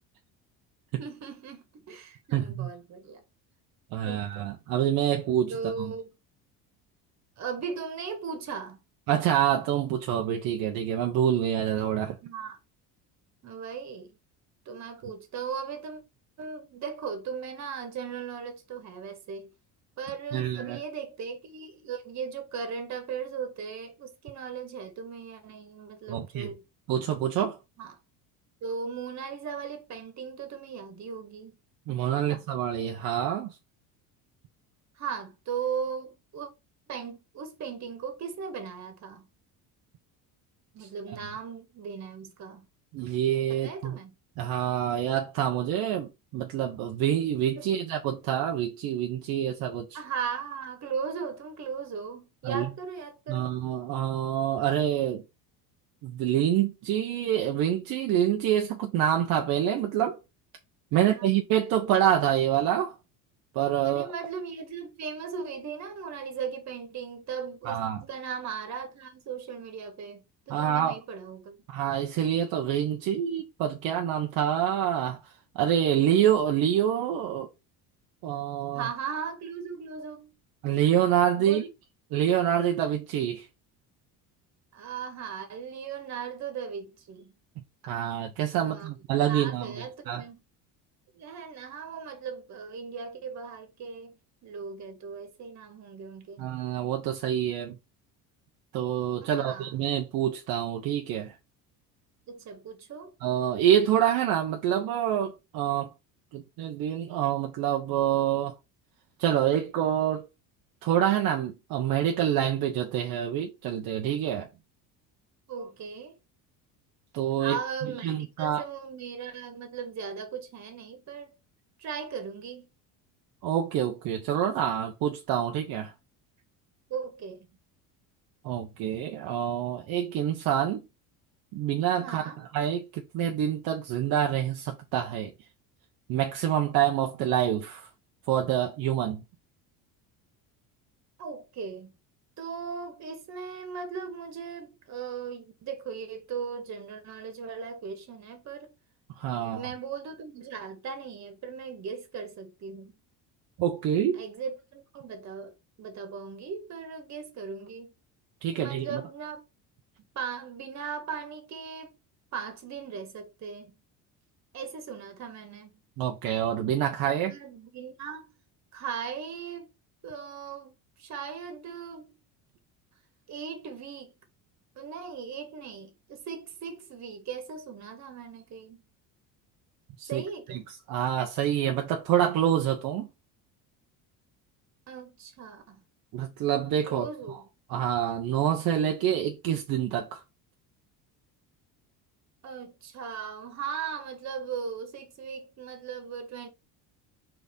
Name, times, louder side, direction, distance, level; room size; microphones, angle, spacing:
voice 1, 1.0-3.2 4.0-4.5 5.5-6.1 7.4-8.8 12.2-12.6 13.4-14.1 14.7-16.0 16.4-19.5 20.0-26.6 27.8-28.0 28.6-31.5 32.1-32.4 35.0-36.5 36.9-39.3 40.7-42.7 43.5-44.1 47.6-47.7 49.9-53.4 60.9-61.3 63.8-67.8 68.1-71.6 78.7-80.3 81.4-81.7 84.7-87.3 88.5-88.9 89.3-90.4 91.1-94.2 94.4-96.5 99.2-99.7 102.3-103.1 115.5-116.2 117.4-121.3 121.8-122.7 126.9-127.5 132.0-132.4 141.2-141.9 142.4-148.7 149.3-152.9 154.1-157.9 158.5-159.4 160.1-161.9 162.3-163.7 164.5-165.7 167.3-168.3 168.7-169.7 170.0-172.2 173.3-174.1 174.8-178.8 180.1-180.7 184.9-185.8 186.9-187.5 192.4-196.5, right 6 dB, 45° right, 1.9 m, -38 dB
voice 2, 2.3-2.7 3.9-5.9 9.1-12.2 20.3-20.8 26.1-26.5 26.9-27.6 31.9-33.6 40.8-40.9 42.9-44.0 44.4-50.0 52.4-52.7 53.3-55.2 56.0-60.2 60.9-62.9 63.5-64.1 67.6-68.0 70.5-71.0 71.7-75.2 75.5-77.5 78.2-78.9 80.6-81.6 82.1-83.5 87.8-90.2 96.4-97.8 98.7-101.3 103.2-105.9 106.3-108.5 109.2-110.3 110.8-114.5 117.1-118.6 123.4-125.9 128.4-130.8 131.5-135.3 136.1-137.9 138.3-139.2 149.2-149.7 153.6-154.2 158.4-159.0 166.0-167.4 180.0-180.2 180.5-180.6 180.9-183.1 186.1-187.1 187.7-190.2, right 10 dB, 60° right, 1.1 m, -27 dB
4.4 x 4.3 x 5.3 m
cardioid pair, 135°, 39 cm